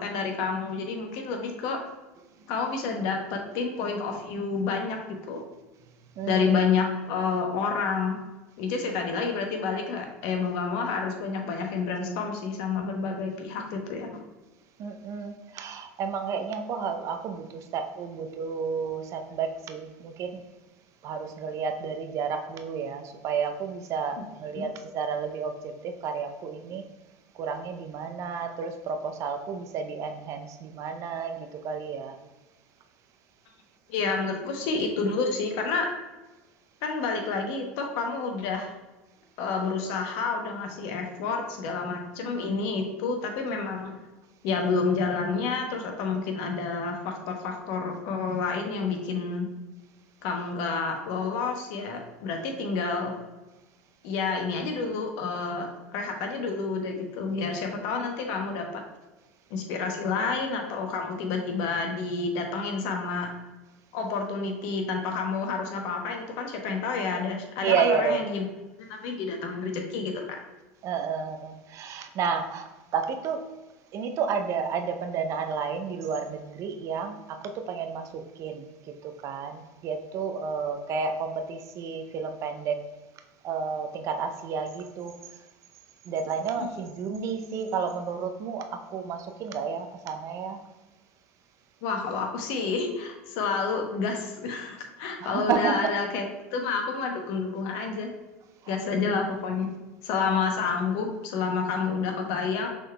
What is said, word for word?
dari kamu. Jadi mungkin lebih ke kamu bisa dapetin point of view banyak gitu hmm. dari banyak uh, orang. Itu sih tadi lagi berarti balik ke eh mau gak mau harus banyak-banyakin brainstorm sih sama berbagai pihak gitu ya. Hmm. Emang kayaknya aku aku butuh step butuh setback sih. Mungkin harus ngelihat dari jarak dulu ya supaya aku bisa melihat secara lebih objektif karyaku ini kurangnya di mana, terus proposalku bisa di enhance di mana gitu kali ya. Iya, menurutku sih itu dulu sih, karena kan balik lagi toh kamu udah uh, berusaha, udah ngasih effort segala macem ini itu, tapi memang ya belum jalannya, terus atau mungkin ada faktor-faktor uh, lain yang bikin kamu nggak lolos ya, berarti tinggal ya ini aja dulu, uh, rehat aja dulu udah gitu, biar siapa tahu nanti kamu dapat inspirasi lain atau kamu tiba-tiba didatengin sama opportunity tanpa kamu harus ngapa-ngapain, itu kan siapa yang tahu ya, ada ada yeah, orang yeah. yang di tapi didatangin rezeki gitu kan. Uh, nah tapi tuh ini tuh ada ada pendanaan lain di luar negeri yang aku tuh pengen masukin gitu kan, dia tuh uh, kayak kompetisi film pendek uh, tingkat Asia gitu, deadline-nya masih Juni sih. Kalau menurutmu aku masukin nggak ya ke sana ya? Wah, kalau aku sih selalu gas. Kalau udah ada kayak itu mah aku mah dukung-dukung aja. Gas aja lah pokoknya. Selama sanggup, selama kamu udah kebayang,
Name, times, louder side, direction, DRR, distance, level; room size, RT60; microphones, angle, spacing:
voice 1, 0.0-1.8 2.5-5.4 6.3-8.2 8.6-14.2 24.5-24.6 33.9-35.9 36.8-38.7 39.4-43.9 44.4-49.5 50.2-53.1 54.0-58.8 59.5-63.3 63.9-68.5 68.8-70.4 91.8-96.3 96.5-98.1 98.7-99.7 100.0-102.7, left 4 dB, 65° left, 3 dB, 0.9 m, -29 dB
voice 2, 6.2-6.6 14.8-20.4 21.0-26.9 27.3-32.2 67.6-68.2 70.8-73.4 73.9-78.7 79.0-82.8 83.4-85.1 86.1-90.6 95.2-95.9 98.6-98.7, right 6 dB, 50° right, 6 dB, 0.6 m, -31 dB
6.1 x 3.7 x 2.3 m, 1.1 s
hypercardioid pair, 85°, 7 cm